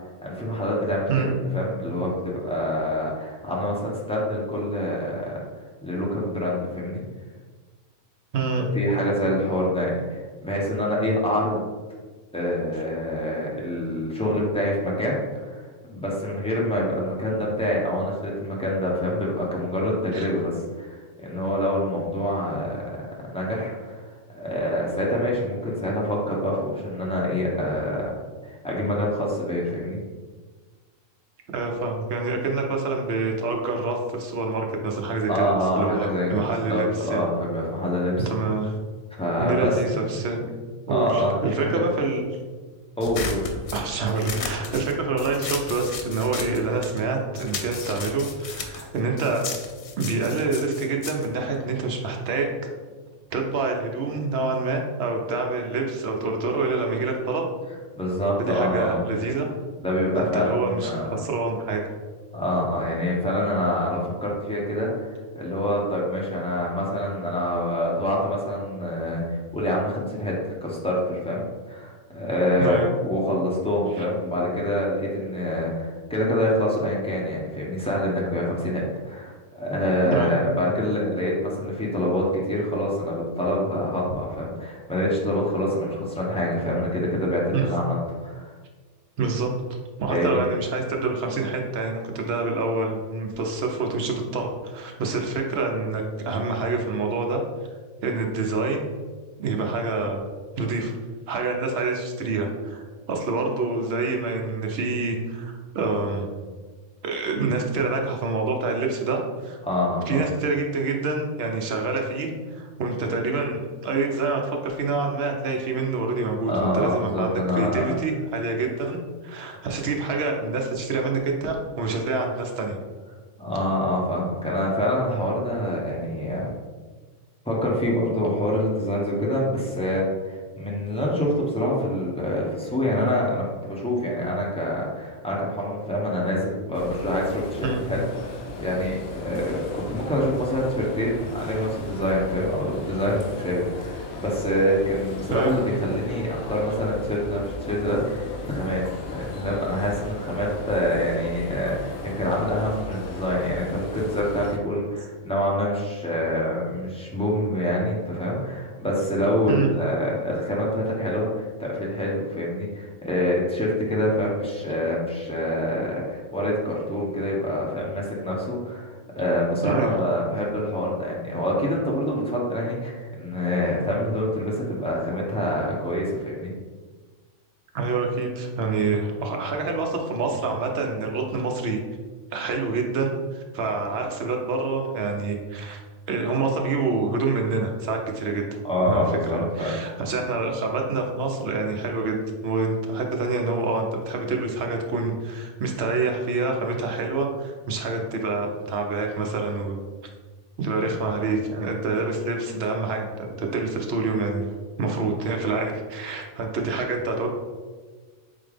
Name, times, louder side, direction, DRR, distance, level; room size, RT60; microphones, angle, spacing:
voice 1, 0.2-1.3 1.5-5.4 5.8-7.0 8.5-11.7 12.3-23.0 23.3-24.0 24.3-28.1 28.4-30.0 35.3-38.1 39.1-40.1 40.9-41.7 43.0-43.4 57.9-59.0 59.8-61.3 62.3-88.5 90.1-90.4 109.6-110.3 116.5-117.9 123.4-126.5 127.4-176.5 188.6-189.8, left 1 dB, 5° left, -4 dB, 0.6 m, -26 dB
voice 2, 8.3-8.7 20.1-20.3 31.5-35.5 35.8-37.2 38.2-38.7 39.4-40.5 40.9-42.3 43.7-49.4 50.0-52.5 53.3-57.5 58.4-59.5 60.1-61.8 72.6-72.9 74.0-74.1 80.1-80.3 87.5-87.6 89.2-89.5 90.0-97.4 98.0-98.9 99.4-100.2 100.6-100.9 101.3-106.3 107.0-109.6 110.1-122.7 137.6-137.8 145.3-145.5 159.5-159.7 169.6-169.9 177.7-181.8 182.3-185.8 186.1-188.4 188.9-189.0 189.3-199.8 200.6-204.4 204.8-207.3, right 3 dB, 55° right, 2 dB, 0.8 m, -26 dB
sound 1, 43.0-47.1 47.3-52.2, left 5 dB, 85° left, 1.0 m, -34 dB
sound 2, 136.7-154.6, left 3 dB, 65° left, 0.7 m, -36 dB
3.8 x 3.7 x 3.4 m, 1.4 s
omnidirectional pair, 1.4 m